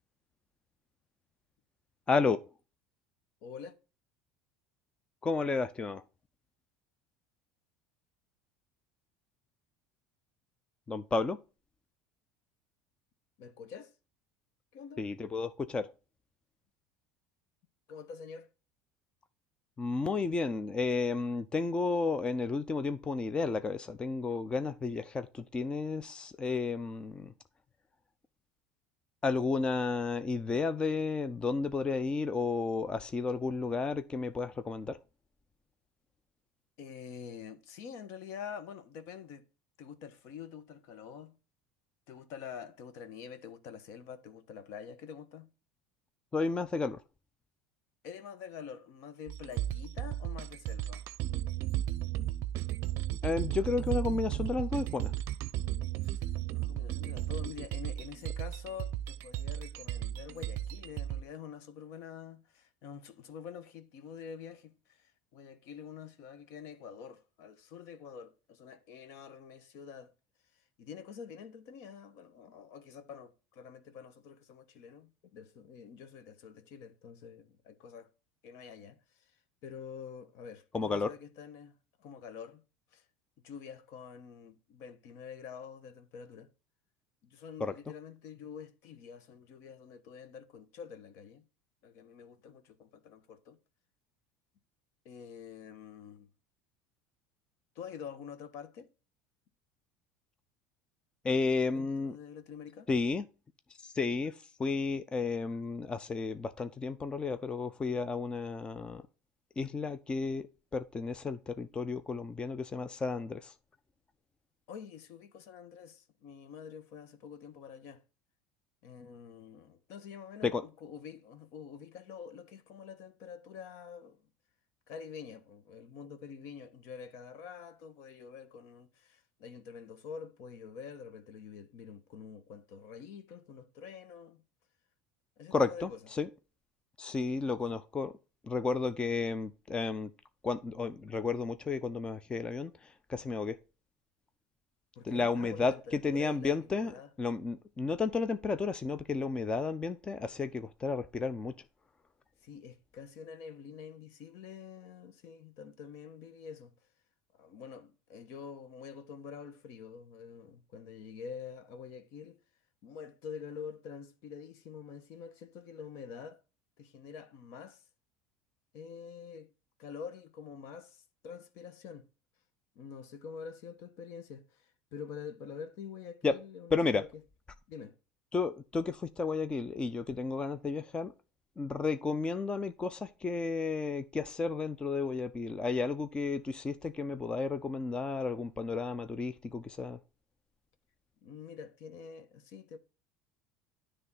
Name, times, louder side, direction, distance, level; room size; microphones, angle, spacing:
voice 1, 3.4-3.7 13.4-13.9 14.7-15.1 17.9-18.5 36.8-39.4 39.8-41.4 42.1-45.5 48.0-51.0 56.0-56.2 56.5-70.1 70.8-78.1 78.4-79.3 79.6-82.6 82.9-83.0 83.4-86.5 87.2-91.4 91.8-93.6 95.0-96.3 97.7-98.9 101.7-102.9 114.7-118.0 118.8-124.2 124.9-134.4 135.4-136.0 145.0-147.1 152.4-156.7 157.4-162.4 162.8-166.4 166.8-167.8 168.7-169.5 169.8-172.1 172.7-177.2 177.7-178.0 191.2-192.8, left 7 dB, 65° left, 1.0 m, -47 dB
voice 2, 5.2-6.0 10.9-11.4 15.0-15.9 19.8-27.3 29.2-35.0 46.3-47.0 53.2-55.1 80.7-81.1 87.6-87.7 101.2-102.2 102.9-103.2 103.8-109.0 109.6-110.4 110.7-113.5 120.4-120.6 135.5-136.3 137.0-138.1 138.5-140.1 140.4-143.6 145.0-146.9 147.2-151.5 176.2-176.3 176.7-177.0 178.3-181.1 181.6-190.0, left 4 dB, 20° left, 0.5 m, -32 dB
sound 1, 49.3-61.2, right 13 dB, 55° right, 0.5 m, -35 dB
9.8 x 3.4 x 5.5 m
supercardioid pair, 115°, 5 cm